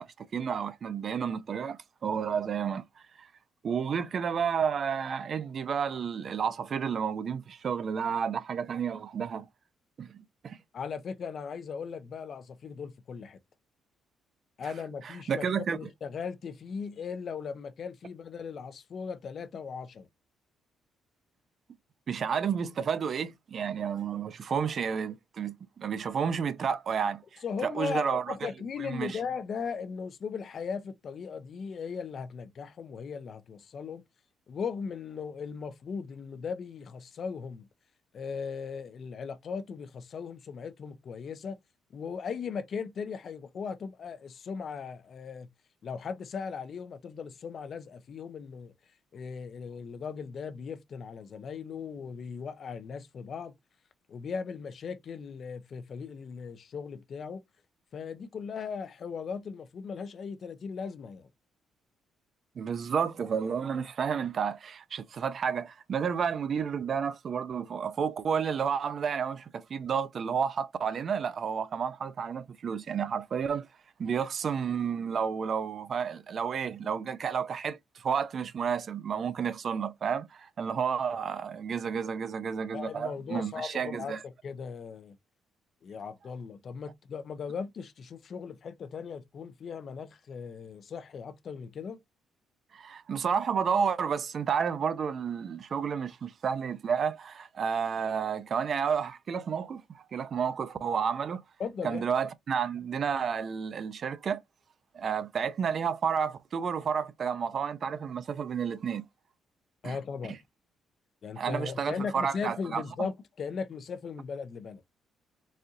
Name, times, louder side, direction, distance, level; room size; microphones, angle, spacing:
voice 1, 0.0-2.9 3.2-3.3 3.6-9.5 10.0-10.1 10.4-10.6 14.6-14.7 15.0-15.8 22.1-28.4 28.8-29.2 62.6-73.7 74.0-84.2 92.7-101.4 101.8-104.4 104.9-109.0 109.8-110.0 111.4-113.1, right 7 dB, 50° right, 0.3 m, -31 dB
voice 2, 10.7-13.4 14.6-20.1 27.4-34.0 34.5-37.7 38.1-41.6 41.9-45.5 45.8-48.7 49.1-53.5 54.1-57.4 57.9-61.3 82.7-85.2 85.8-92.0 101.6-102.0 109.8-110.4 111.2-114.8, left 6 dB, 55° left, 0.5 m, -38 dB
4.1 x 2.5 x 2.4 m
cardioid pair, 90°, 0 cm